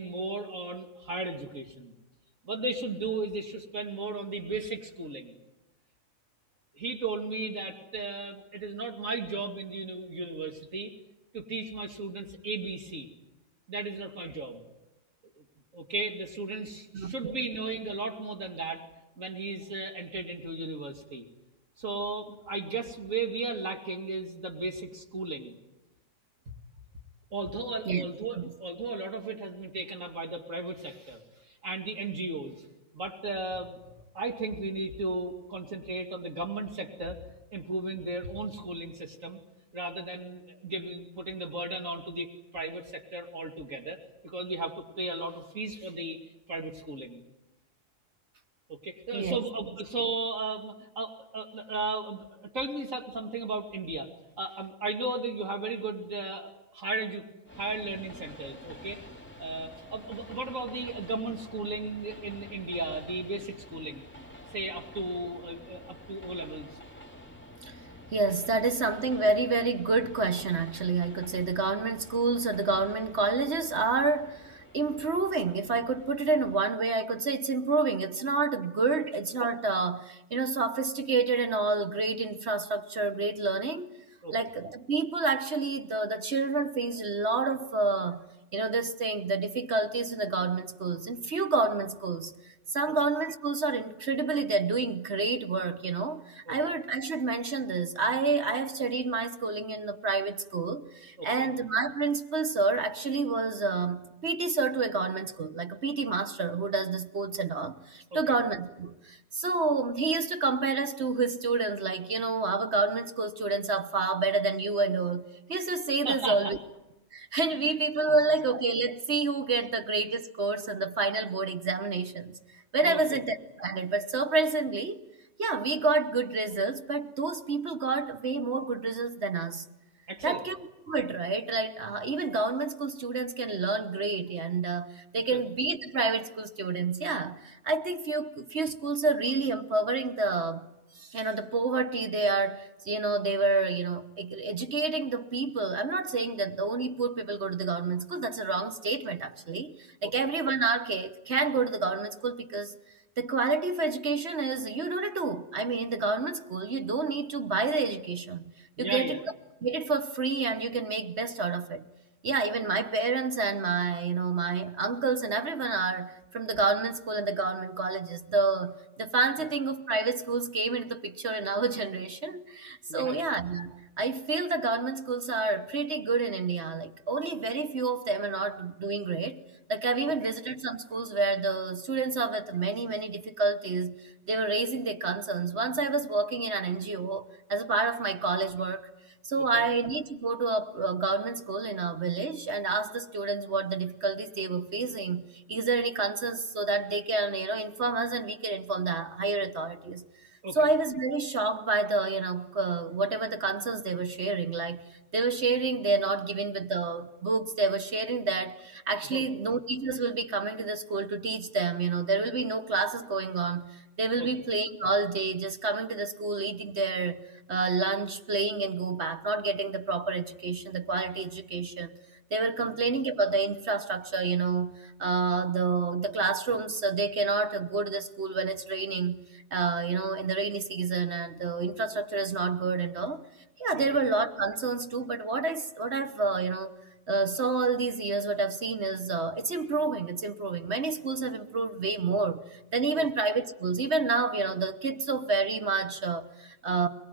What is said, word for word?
more on higher education. What they should do is they should spend more on the basic schooling. He told me that uh, it is not my job in the uni university to teach my students A B C. That is not my job. Okay, the students should be knowing a lot more than that when he is uh, entered into university. So I guess where we are lacking is the basic schooling. Although, although, although a lot of it has been taken up by the private sector and the N G Os, but uh, I think we need to concentrate on the government sector improving their own schooling system rather than giving, putting the burden onto the private sector altogether, because we have to pay a lot of fees for the private schooling. Okay, yes. so uh, so um, uh, uh, uh, tell me some, something about India. Uh, um, I know that you have very good uh, higher higher learning centers. Okay, uh, what about the government schooling in India? The basic schooling, say up to uh, up to O levels. Yes, that is something very, very good question actually. I could say the government schools or the government colleges are improving. If I could put it in one way, I could say it's improving. It's not good, it's not uh, you know sophisticated and all, great infrastructure, great learning. Like Okay. the people actually, the the children face a lot of uh, you know this thing, the difficulties in the government schools, in few government schools. Some Okay. government schools are incredibly, they're doing great work, you know. I Okay. would I should mention this. I I have studied my schooling in the private school, Okay. and my principal sir actually was um, P T sir to a government school, like a P T master who does the sports and all to Okay. government school. So he used to compare us to his students, like, you know, our government school students are far better than you and all. He used to say this always. And we people were like, okay, let's see who get the greatest scores in the final board examinations when I was in Okay. tenth standard. But surprisingly, yeah, we got good results, but those people got way more good results than us. That Excellent. can do it, right? Like uh, even government school students can learn great, and uh, they Good. can beat the private school students. Yeah, I think few few schools are really empowering the you know the poverty. They are you know they were you know e- educating the people. I'm not saying that the only poor people go to the government school. That's a wrong statement actually. Like Okay. everyone our ca- can go to the government school because the quality of education is, you don't need to, I mean, in the government school you don't need to buy the education. You Yeah, get it yeah. get it for free and you can make best out of it. Yeah, even my parents and my you know my uncles and everyone are from the government school and the government colleges. The the fancy thing of private schools came into the picture in our generation. So Yeah. yeah, I feel the government schools are pretty good in India. Like only very few of them are not doing great. Like I've even Okay. visited some schools where the students are with many many difficulties. They were raising their concerns. Once I was working in an N G O as a part of my college work, so Okay. I need to go to a, a government school in a village and ask the students what the difficulties they were facing. Is there any concerns so that they can, you know, inform us and we can inform the higher authorities. So I Okay. was very shocked by the, you know, uh, whatever the concerns they were sharing. Like they were sharing they're not giving with the books. They were sharing that actually Okay. no teachers will be coming to the school to teach them. You know, there will be no classes going on. They will be Okay. playing all day, just coming to the school, eating their uh, lunch, playing and go back, not getting the proper education, the quality education. They were complaining about the infrastructure, you know, uh, the the classrooms. Uh, they cannot uh, go to the school when it's raining, uh, you know, in the rainy season, and the infrastructure is not good and all. Yeah, there were Okay. a lot concerns too. But what I s- what I've uh, you know uh, saw all these years, what I've seen is uh, it's improving. It's improving. Many schools have improved way more than even Okay. private schools. Even now, you know, the kids are very much. Uh, uh,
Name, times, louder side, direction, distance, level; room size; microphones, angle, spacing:
voice 1, 0.0-1.9 2.4-5.4 6.8-10.9 11.3-13.1 13.7-14.6 15.4-15.5 15.7-18.8 19.2-21.3 21.8-25.6 27.3-31.2 31.6-32.6 32.9-37.2 37.5-39.4 39.7-44.0 44.2-46.2 46.5-47.2 48.7-54.1 54.4-57.2 57.5-59.0 59.4-64.0 64.5-66.8 84.2-84.3 96.5-96.6 101.2-101.5 108.1-108.2 116.0-116.5 117.5-117.8 118.1-118.2 122.8-123.0 130.1-130.4 135.3-135.4 150.0-150.1 158.8-159.2 172.9-173.2 189.5-189.7 200.4-200.6 209.1-209.2 214.2-214.3 222.6-222.7 233.7-233.8 242.9-243.1, right 3 dB, 70° right, 3.0 m, -35 dB
voice 2, 16.9-17.4 27.9-28.1 28.4-28.5 49.1-49.4 67.7-67.8 68.1-83.9 84.3-88.2 88.5-116.6 117.1-122.4 122.7-125.0 125.4-129.6 130.2-130.6 130.9-140.7 140.9-152.7 153.2-158.4 158.8-159.2 159.6-161.8 162.2-179.4 179.7-184.0 184.3-188.9 189.2-200.0 200.5-204.8 205.1-217.2 217.5-222.0 222.3-233.2 233.6-236.7 237.1-246.9, right 4 dB, 55° right, 1.3 m, -29 dB
Train, 57.5-76.6, left 1 dB, 10° left, 2.6 m, -49 dB
22.5 x 22.5 x 9.5 m
omnidirectional pair, 1.4 m